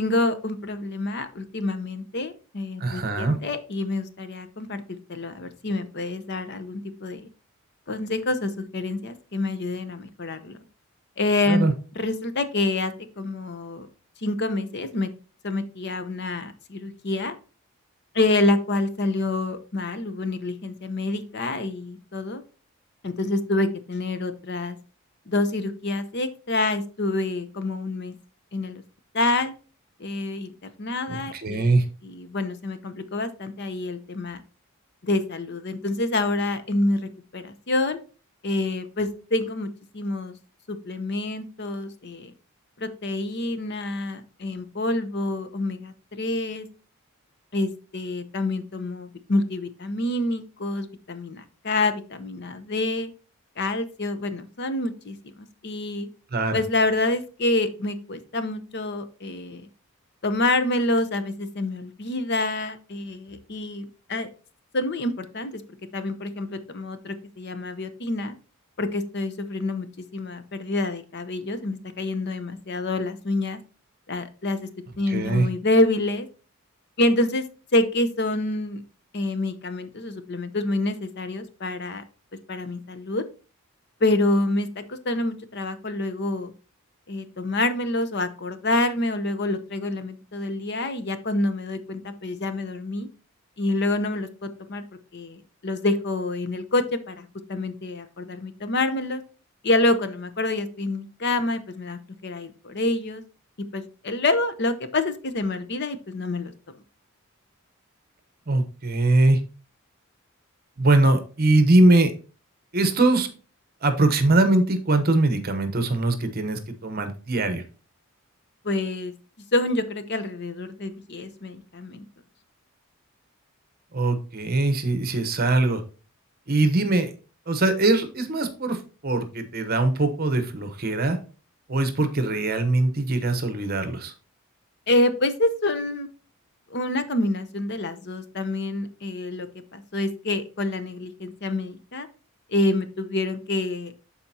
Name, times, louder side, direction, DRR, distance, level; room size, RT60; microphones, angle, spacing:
voice 1, 0.0-7.3 7.9-10.5 11.2-11.7 12.0-13.9 14.2-15.1 15.4-17.3 18.1-22.4 23.0-24.8 25.3-28.1 28.5-28.8 29.1-29.5 30.0-30.5 30.8-34.4 35.0-38.0 38.4-39.7 39.9-40.4 40.7-42.3 42.8-46.7 47.5-53.1 53.6-56.1 56.5-59.7 60.2-64.3 64.7-65.6 65.9-68.3 68.8-73.6 74.1-74.7 75.0-76.3 77.0-77.4 77.7-78.8 79.1-82.0 82.5-83.2 84.0-86.5 87.1-93.1 93.6-94.8 95.1-99.2 99.6-103.2 103.7-106.5 118.6-119.1 119.5-122.1 134.9-136.1 136.7-139.5 139.7-142.1 142.5-143.9, left 2 dB, 50° left, 11 dB, 0.8 m, -27 dB
voice 2, 2.8-3.4 11.5-11.7 31.1-31.8 56.3-56.6 75.1-75.5 108.5-109.4 110.8-112.1 112.7-113.3 113.8-117.6 123.9-125.8 126.5-127.1 127.5-131.2 131.7-134.1, right 2 dB, 45° right, 8 dB, 1.0 m, -22 dB
11.5 x 4.3 x 2.8 m, 0.36 s
head